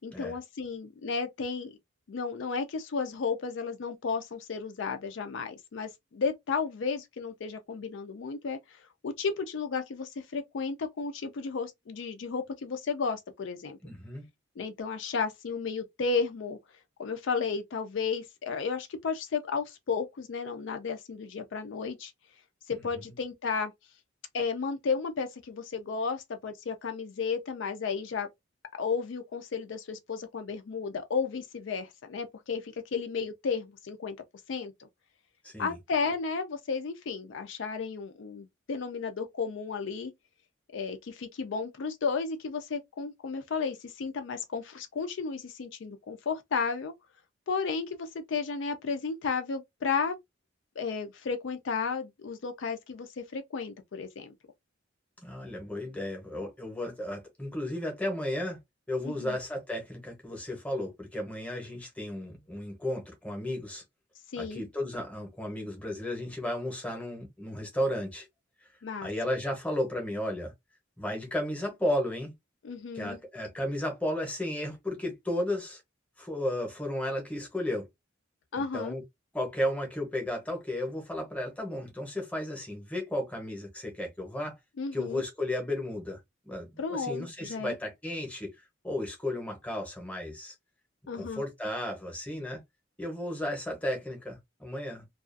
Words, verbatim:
Então, É. assim, né, tem não não é que as suas roupas elas não possam ser usadas jamais, mas de talvez o que não esteja combinando muito é o tipo de lugar que você frequenta com o tipo de ros de de roupa que você gosta, por exemplo, Uhum. né, então achar, assim, um meio termo, como eu falei, talvez, eh, eu acho que pode ser aos poucos, né, não nada é assim do dia para noite. Você pode Uhum. tentar, eh, manter uma peça que você gosta, pode ser a camiseta, mas aí já ouve o conselho da sua esposa com a bermuda ou vice-versa, né, porque aí fica aquele meio termo, cinquenta por cento, Sim. até, né, vocês, enfim, acharem um um denominador comum ali, eh, que fique bom para os dois e que você com como eu falei, se sinta mais confo continue se sentindo confortável, porém que você esteja, né, apresentável pra, eh, frequentar os locais que você frequenta, por exemplo. Olha, boa ideia. Eu eu vou a inclusive até amanhã eu vou usar Uhum. essa técnica que você falou, porque amanhã a gente tem um um encontro com amigos, aqui Sim. todos a com amigos brasileiros, a gente vai almoçar num num restaurante. Aí ela Massa. já falou para mim: "Olha, vai de camisa polo, hein, que a Uhum. a camisa polo é sem erro, porque todas fo foram ela que escolheu. Aham. Então, qualquer uma que eu pegar tá ok". Aí eu vou falar para ela: "Tá bom, então você faz assim, vê qual camisa que você quer que eu vá, que eu vou Uhum. escolher a bermuda". Ma assim, não Pronto, sei se já vai é estar quente, ou escolho uma calça mais Aham. confortável, assim, né, e eu vou usar essa técnica amanhã.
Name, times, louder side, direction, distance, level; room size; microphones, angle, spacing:
voice 1, 0.0-1.7 2.1-8.6 9.0-13.8 14.6-16.6 17.0-22.1 22.7-23.7 24.3-28.3 28.8-34.2 34.5-34.9 35.6-40.1 40.7-46.9 47.5-50.2 50.8-54.3 59.0-59.4 64.3-64.6 68.8-69.1 72.6-73.2 78.5-78.9 84.8-85.2 86.8-87.8 91.1-91.4, left 5 dB, 65° left, 0.4 m, -33 dB
voice 2, 13.8-14.2 22.7-23.1 35.4-35.8 55.2-58.6 58.9-63.8 64.4-68.3 68.6-68.7 69.0-70.5 71.0-72.3 72.9-75.8 76.2-77.9 78.7-79.0 79.3-84.6 84.9-86.2 86.4-88.5 88.8-90.5 91.1-92.6 93.0-95.1, left 1 dB, 5° left, 0.8 m, -34 dB
2.4 x 2.3 x 2.5 m
head